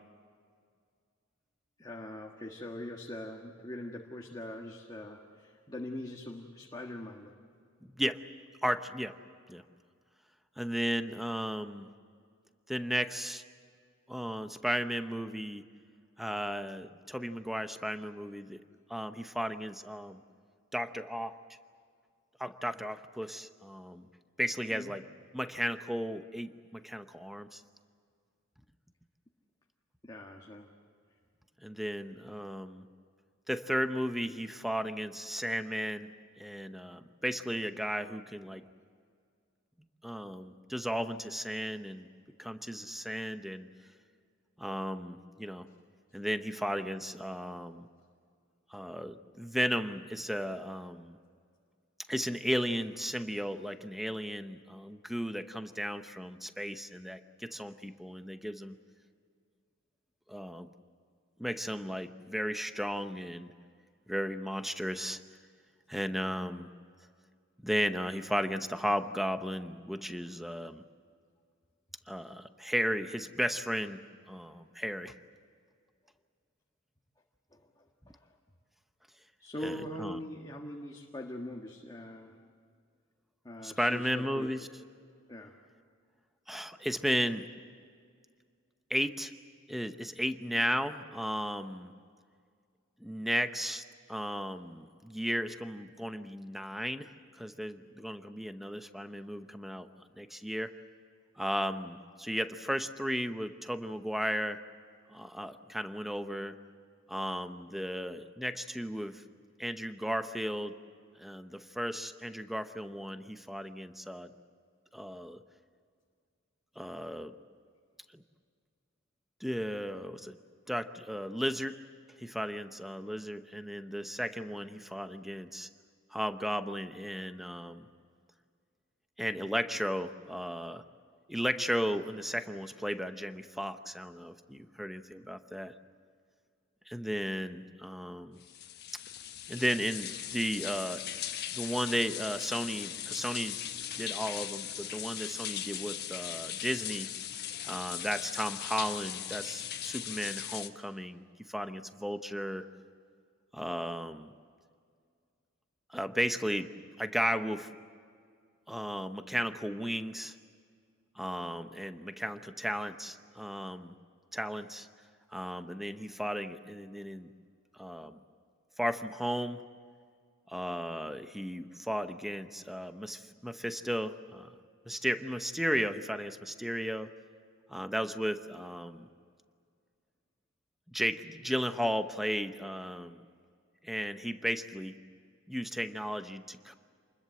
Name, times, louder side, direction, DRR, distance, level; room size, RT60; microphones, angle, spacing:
voice 1, 1.8-7.3 24.7-24.9 30.0-30.7 77.5-77.9 78.1-78.3 79.4-82.4 83.4-84.5 85.3-85.6, left 1 dB, 20° left, 0 dB, 1.7 m, -42 dB
voice 2, 7.8-8.2 8.6-9.1 9.5-9.6 10.6-11.9 12.7-13.4 14.1-15.6 16.2-18.6 18.9-20.2 20.7-21.3 22.4-24.1 24.4-25.0 25.3-27.6 31.6-32.9 33.5-36.1 36.4-38.6 40.0-42.1 42.4-43.7 44.6-45.7 46.1-47.9 48.7-51.2 52.1-58.7 60.3-60.7 61.4-63.5 64.1-65.2 65.9-66.7 67.6-70.8 72.1-74.0 74.3-75.1 79.6-80.2 83.6-84.6 86.5-87.4 88.9-89.3 89.7-91.9 93.0-93.8 94.1-99.9 100.2-100.7 101.4-104.6 105.1-106.6 107.1-109.2 109.6-110.7 111.2-114.3 114.9-115.4 116.8-117.3 118.1-118.2 119.4-120.4 120.7-121.8 122.2-125.7 126.1-127.8 129.2-130.8 131.3-135.7 136.9-138.4 139.5-141.0 141.5-143.6 144.0-147.1 147.6-152.7 153.5-154.3 155.9-156.7 157.0-157.7 158.7-160.3 161.2-163.9 164.3-164.9 165.3-167.3 167.8-168.2 168.8-169.6 170.5-174.5 174.9-177.1 177.7-179.1 180.9-183.2 183.8-185.0 185.5-186.7, equal, ahead, 8 dB, 0.8 m, -35 dB
sound 1, 138.4-150.7, left 10 dB, 50° left, 1.2 m, -39 dB
28.0 x 21.0 x 7.7 m, 2.1 s
head